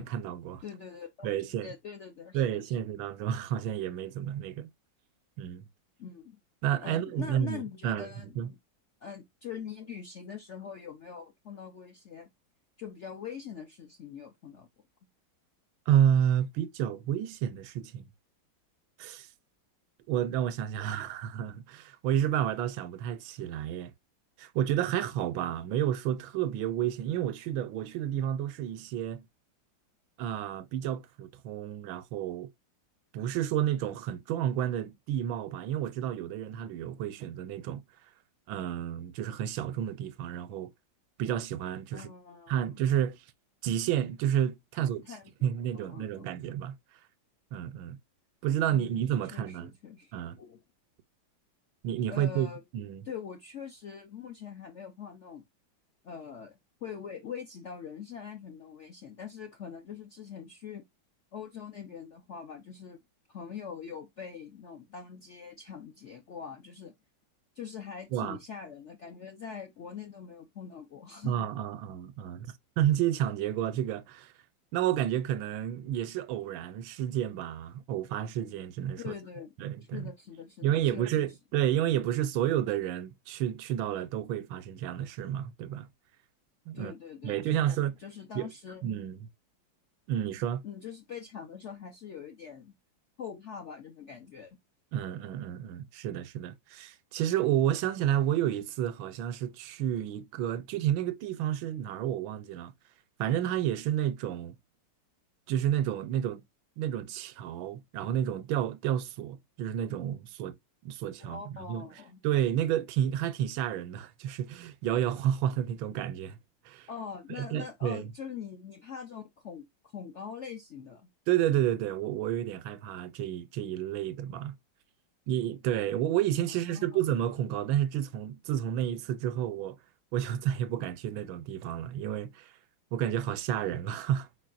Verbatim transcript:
看到过，对对对对现对对对对，是的，是的，对现实当中好像也没怎么那个，嗯，嗯那哎，那嗯，那那你那你觉得，嗯，嗯，就是你旅行的时候有没有碰到过一些就比较危险的事情？你有碰到过吗？呃，比较危险的事情，我让我想想啊，我一时半会儿倒想不太起来耶。我觉得还好吧，没有说特别危险，因为我去的我去的地方都是一些啊、比较普通，然后不是说那种很壮观的地貌吧，因为我知道有的人他旅游会选择那种嗯，就是很小众的地方，然后比较喜欢就是看嗯，就是极限就是探索极 探索，那种那种感觉吧，嗯嗯，不知道你你怎么确看呢？实确实。嗯，你你会对呃，嗯。对，我确实目前还没有碰到那种，呃，会危危及到人身安全的危险，但是可能就是之前去欧洲那边的话吧，就是朋友有被那种当街抢劫过啊，就是就是还挺哇吓人的，感觉在国内都没有碰到过。啊啊啊啊！当街抢劫过这个，那我感觉可能也是偶然事件吧，偶发事件只能说是，对对，对对，是的，是的，是的，因为也不确实是，是对，因为也不是所有的人去去到了都会发生这样的事嘛，对吧？嗯，对对对，对，就像是就是有，当时。嗯嗯，你说，嗯，就是被抢的时候还是有一点后怕吧，就是感觉。嗯嗯嗯嗯，是的，是的。其实我我想起来，我有一次好像是去一个具体那个地方是哪儿我忘记了，反正它也是那种，就是那种那种那种桥，然后那种吊吊索，就是那种索索桥，然后哦对那个挺还挺吓人的，就是摇摇晃晃的那种感觉。哦，那那哦，对就是你你怕这种恐恐高类型的。对对对对对，我我有一点害怕这一这一类的吧。你对我，我以前其实是不怎么哦恐高，但是自从自从那一次之后，我我就再也不敢去那种地方了，因为我感觉好吓人啊。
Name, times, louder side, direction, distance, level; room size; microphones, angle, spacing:
voice 1, 0.0-0.6 1.2-1.7 2.3-4.7 5.4-5.6 6.6-8.5 15.9-18.1 19.0-19.3 20.1-23.9 24.4-29.2 30.2-32.5 33.1-37.8 38.5-40.7 41.2-42.1 42.5-43.2 43.6-45.0 45.4-46.8 47.5-48.0 48.4-49.7 50.1-50.4 51.8-53.0 68.1-68.4 71.2-72.5 72.8-74.3 74.7-79.1 79.6-80.1 80.6-85.9 86.7-86.9 87.2-87.9 88.3-88.5 88.8-89.3 90.1-90.6 94.9-102.7 103.2-104.5 105.5-106.4 106.8-110.5 110.8-111.9 112.2-116.4 116.6-116.9 117.3-118.1 121.3-124.5 125.3-129.8 130.1-132.5 132.9-134.3, right 11 dB, 85° right, 1.4 m, -30 dB
voice 2, 0.6-1.3 1.6-2.7 6.0-6.4 6.8-8.6 9.0-12.3 12.8-14.7 41.9-42.9 44.7-46.3 48.7-50.6 52.1-52.6 53.0-55.4 56.0-60.8 61.3-63.0 63.3-66.9 67.6-71.5 79.0-79.6 79.9-81.3 86.7-88.9 90.6-92.8 93.2-94.6 111.2-112.2 116.9-121.1 126.5-127.1, left 7 dB, 70° left, 0.7 m, -43 dB
4.5 x 4.5 x 2.4 m
omnidirectional pair, 2.1 m